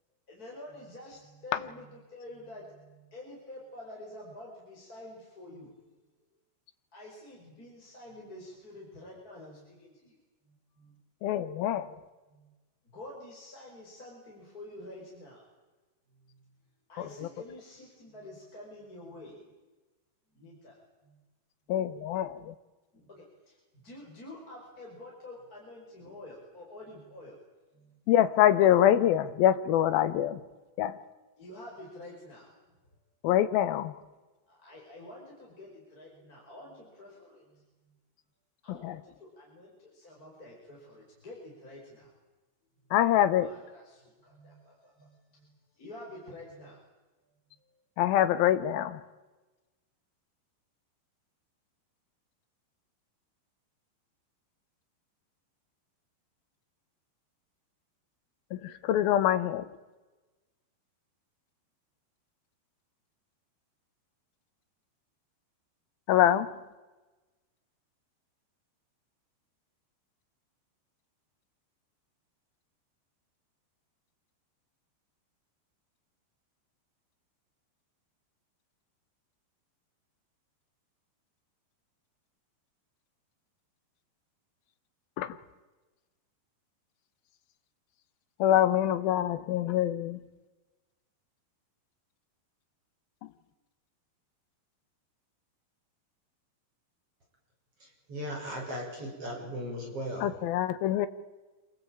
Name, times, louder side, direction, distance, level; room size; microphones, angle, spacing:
voice 1, 0.3-5.9 6.9-10.2 10.5-11.0 12.3-12.5 12.8-15.5 16.1-16.6 16.9-19.4 20.3-21.2 22.9-27.4 27.7-28.0 29.0-29.1 31.4-32.5 34.5-37.6 38.6-42.1 43.4-46.8, left 1 dB, 20° left, 5.4 m, -48 dB
voice 2, 11.2-11.9 17.2-17.3 21.7-22.5 28.1-30.4 30.8-31.0 33.2-33.9 38.7-39.0 42.9-43.5 48.0-49.0 58.5-59.7 66.1-66.5 85.2-85.3 88.4-90.2 100.2-101.1, left 11 dB, 70° left, 2.5 m, -25 dB
voice 3, 98.1-100.3, equal, 30° right, 6.4 m, -37 dB
27.5 x 19.5 x 8.9 m
omnidirectional pair, 5.1 m